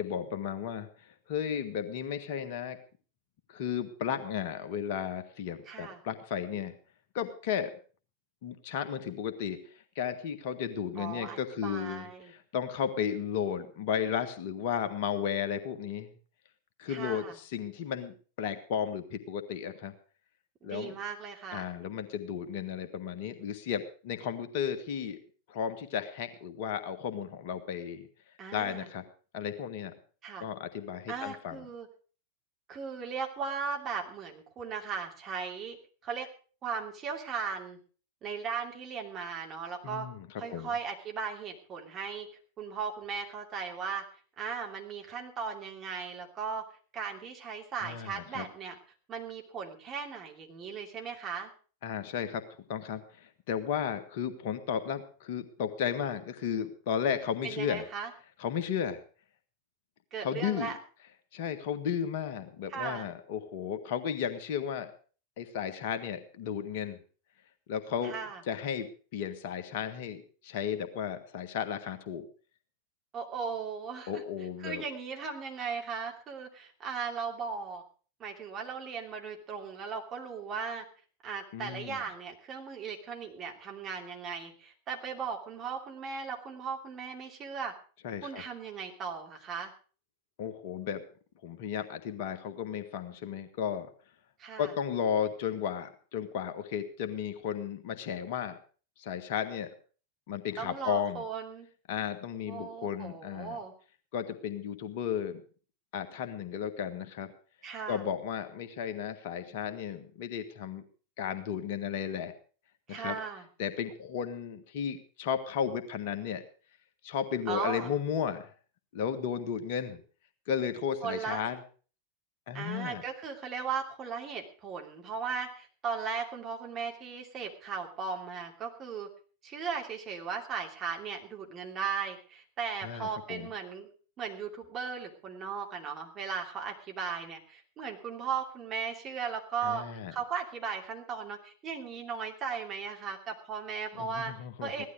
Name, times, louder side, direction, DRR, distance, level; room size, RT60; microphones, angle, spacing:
voice 1, 0.0-2.8 3.5-6.8 7.1-7.7 8.4-9.6 9.9-16.1 16.8-19.9 20.6-21.0 21.5-25.2 25.5-28.1 28.5-29.0 29.3-29.9 30.4-31.6 39.8-40.7 47.8-48.4 51.8-52.4 52.7-57.8 58.4-59.0 60.2-60.7 61.3-64.9 65.4-67.0 67.7-68.1 68.5-72.2 74.1-74.8 81.5-82.0 88.0-88.4 90.4-91.0 91.4-93.9 94.6-98.6 99.0-99.7 100.3-101.2 101.9-103.6 104.1-105.4 105.9-107.3 107.9-110.8 111.2-112.3 112.9-113.1 113.6-116.4 117.0-118.5 118.9-120.0 120.5-121.6 122.5-123.0 132.8-133.5 139.6-140.1 143.9-144.9, left 8 dB, 50° left, 9 dB, 1.5 m, -34 dB
voice 2, 5.7-6.0 11.0-12.3 16.9-17.4 20.6-21.6 28.4-28.9 30.2-30.5 31.1-31.9 32.7-35.8 36.0-36.3 36.6-37.8 38.2-40.1 40.4-42.3 42.6-44.0 44.4-46.7 46.9-48.7 49.1-51.5 57.4-58.1 60.1-60.8 62.7-63.1 68.0-68.4 73.1-74.2 74.6-77.8 78.2-80.8 81.2-87.7 88.2-89.7 94.4-94.7 100.6-101.7 102.5-103.7 107.6-108.0 112.9-113.5 117.5-117.9 121.0-121.4 122.5-129.1 129.4-133.9 134.2-139.9 140.1-144.3 144.6-144.9, right 6 dB, 30° right, 2 dB, 2.9 m, -37 dB
16.5 x 12.0 x 5.0 m, 0.39 s
figure-of-eight pair, 90°, 0 cm